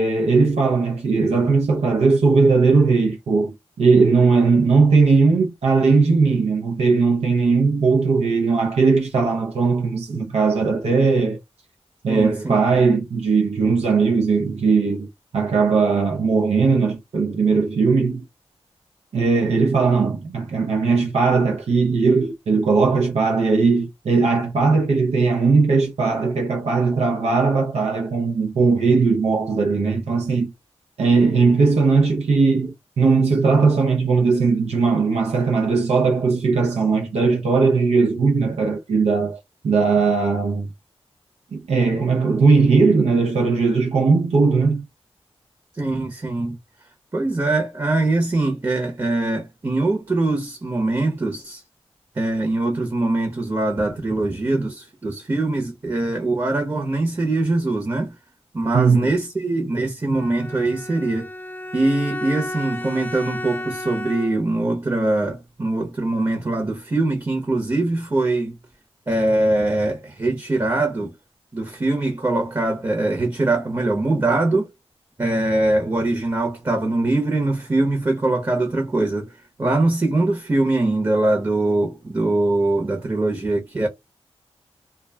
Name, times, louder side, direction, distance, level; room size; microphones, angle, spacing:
voice 1, 0.0-11.4 12.0-18.3 19.1-30.5 31.0-40.7 41.5-44.8 58.7-59.1, right 4 dB, 85° right, 0.5 m, -18 dB
voice 2, 12.1-12.6 45.8-46.6 47.1-51.6 52.1-58.1 58.5-61.3 61.7-68.6 69.1-71.1 71.5-74.7 75.2-79.3 79.6-83.9, right 2 dB, 30° right, 0.8 m, -22 dB
Bowed string instrument, 60.1-64.6, left 1 dB, 15° left, 0.4 m, -33 dB
2.2 x 2.1 x 3.3 m
wide cardioid pair, 70°, 11 cm